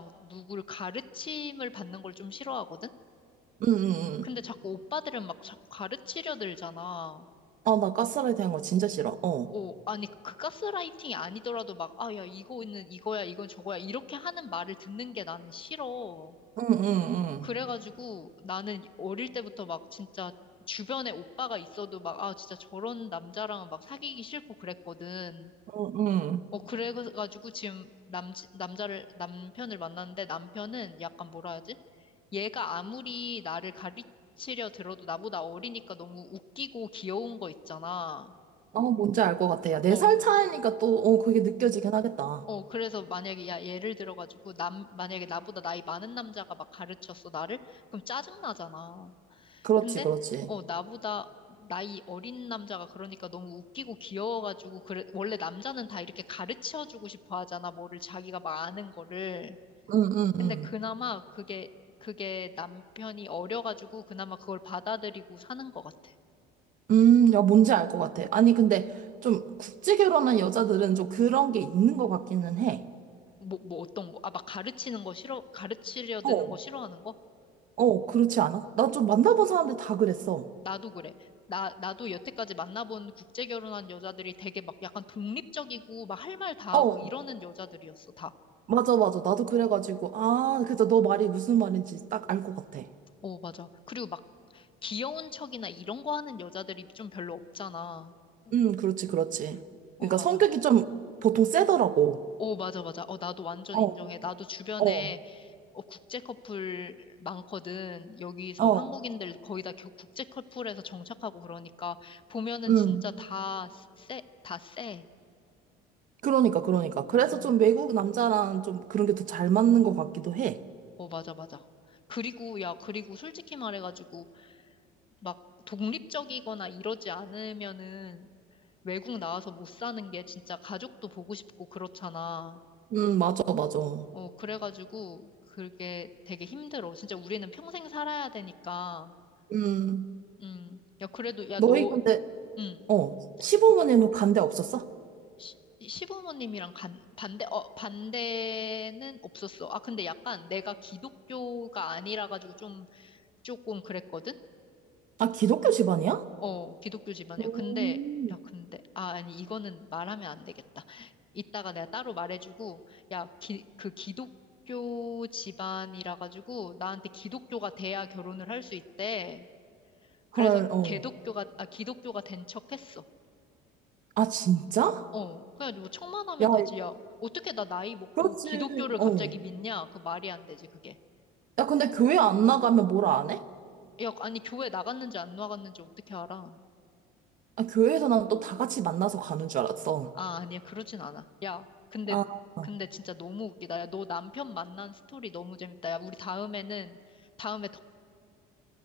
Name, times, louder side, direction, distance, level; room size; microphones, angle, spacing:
voice 1, 0.0-2.9 4.2-7.3 9.5-16.4 17.4-20.3 20.7-25.5 26.5-31.8 32.3-34.0 34.4-38.3 39.9-40.0 42.5-50.1 50.5-59.6 60.4-61.7 62.0-66.1 73.4-77.1 80.6-88.3 93.2-94.2 94.5-98.1 98.5-98.6 100.0-100.4 102.4-115.0 117.3-117.5 121.0-124.6 125.2-125.4 125.7-128.3 128.8-132.6 134.1-139.1 140.4-142.0 142.6-142.9 145.4-145.5 145.8-154.4 156.4-158.0 158.3-164.3 164.7-169.5 170.3-173.0 175.1-177.0 177.2-181.0 184.0-186.6 190.1-192.3 192.6-197.8, left 6 dB, 30° left, 1.1 m, -38 dB
voice 2, 3.6-4.3 7.6-9.5 16.6-17.5 25.7-26.4 38.7-42.4 49.6-50.5 59.9-60.7 66.9-68.9 69.2-72.8 76.2-76.5 77.8-80.5 86.7-87.0 88.7-92.9 98.5-99.6 100.0-100.9 101.2-102.2 103.7-103.9 104.8-105.1 108.6-108.8 112.7-113.0 116.2-120.6 132.9-134.1 139.5-140.1 141.6-142.2 142.9-143.1 143.4-144.8 155.2-156.2 157.4-158.3 170.3-171.0 174.2-175.0 176.4-176.7 178.2-179.3 181.6-183.4 187.6-190.1 192.1-192.7, right 10 dB, 50° right, 0.9 m, -25 dB
29.0 x 24.0 x 8.1 m
cardioid pair, 110°, 18 cm